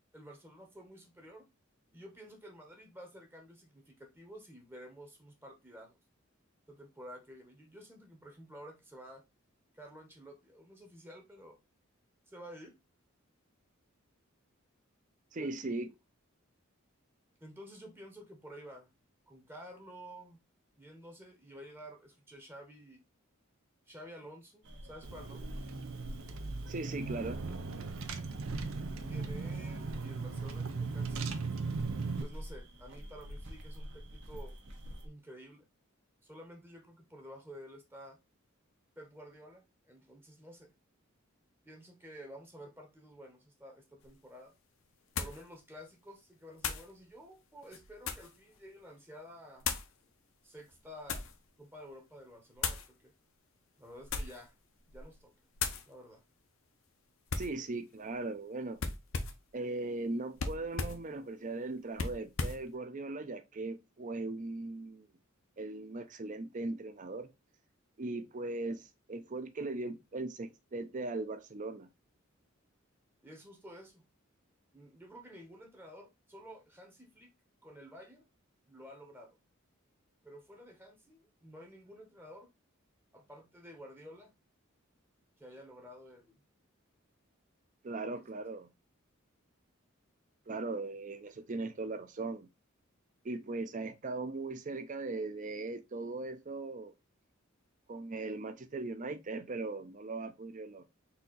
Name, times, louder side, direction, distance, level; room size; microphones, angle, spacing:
voice 1, 0.1-1.5 1.9-6.0 6.7-9.2 9.7-11.6 12.3-12.7 15.4-15.5 17.4-18.9 19.3-20.4 20.8-23.0 23.9-25.5 28.9-31.5 32.2-34.6 35.0-35.6 36.2-38.2 39.0-40.7 41.6-44.5 45.2-49.7 50.4-51.3 51.6-53.1 53.8-54.5 54.9-55.3 55.9-56.2 73.2-74.0 74.7-77.3 77.6-78.2 78.7-79.4 80.2-82.5 83.1-84.3 85.4-86.4 88.2-88.3, equal, 10° right, 0.8 m, -51 dB
voice 2, 15.3-15.9 26.7-27.4 57.4-58.8 59.5-65.1 65.6-67.3 68.0-71.9 87.8-88.7 90.5-92.5 93.2-96.9 97.9-100.8, right 2 dB, 40° right, 0.6 m, -39 dB
sound 1, 24.6-35.1, equal, 60° right, 1.0 m, -48 dB
Car / Engine, 25.0-32.2, right 4 dB, 85° right, 0.7 m, -38 dB
sound 2, 44.0-44.1 45.2-45.4 46.6-46.9 47.6-48.4 49.6-49.9 50.7-51.4 52.6-52.9 54.0-54.5 54.9-55.1 55.6-55.9 57.3-57.6 58.8-59.5 60.4-61.0 61.9-62.6, left 5 dB, 70° left, 0.7 m, -36 dB
4.2 x 2.8 x 3.8 m
head